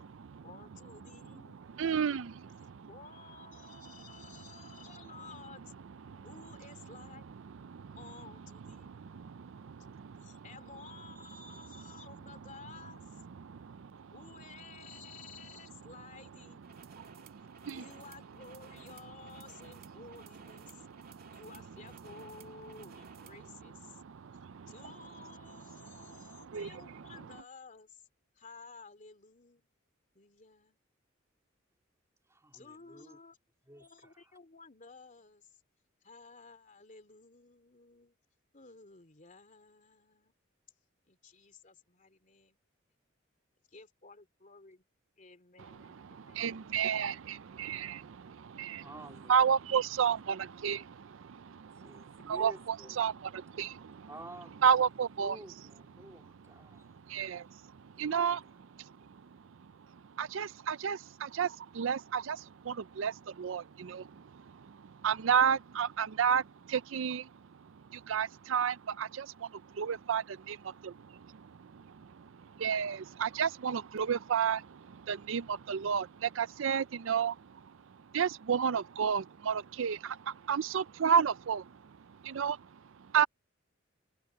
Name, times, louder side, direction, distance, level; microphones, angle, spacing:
voice 1, 0.4-1.6 2.9-5.7 6.2-7.3 8.0-9.2 10.2-13.2 14.1-16.7 17.6-20.9 21.3-24.0 24.3-28.0 28.3-29.7 30.1-30.8 32.5-33.4 33.7-35.5 36.0-38.1 38.5-40.3 41.1-42.6 43.7-44.8 45.2-46.7 52.3-52.7, left 4 dB, 40° left, 2.8 m, -54 dB
voice 2, 1.8-2.9 6.1-6.2 7.7-8.0 9.2-10.3 13.5-13.9 17.0-17.1 17.6-17.8 21.0-21.4 24.1-24.7 26.5-26.7 46.1-48.9 49.3-54.1 54.6-55.4 57.1-57.5 58.0-58.4 60.2-64.1 65.0-66.4 66.7-67.3 67.9-69.5 69.7-70.9 71.7-71.8 72.6-77.4 78.1-81.6 82.2-82.6 83.1-83.3, right 7 dB, 75° right, 0.4 m, -31 dB
sound 1, 16.6-23.5, right 5 dB, 50° right, 2.4 m, -58 dB
voice 3, 32.3-33.2 33.7-33.9 48.7-50.2 50.6-50.8 51.7-53.0 54.1-56.9 57.9-58.6, right 1 dB, 15° right, 3.7 m, -51 dB
head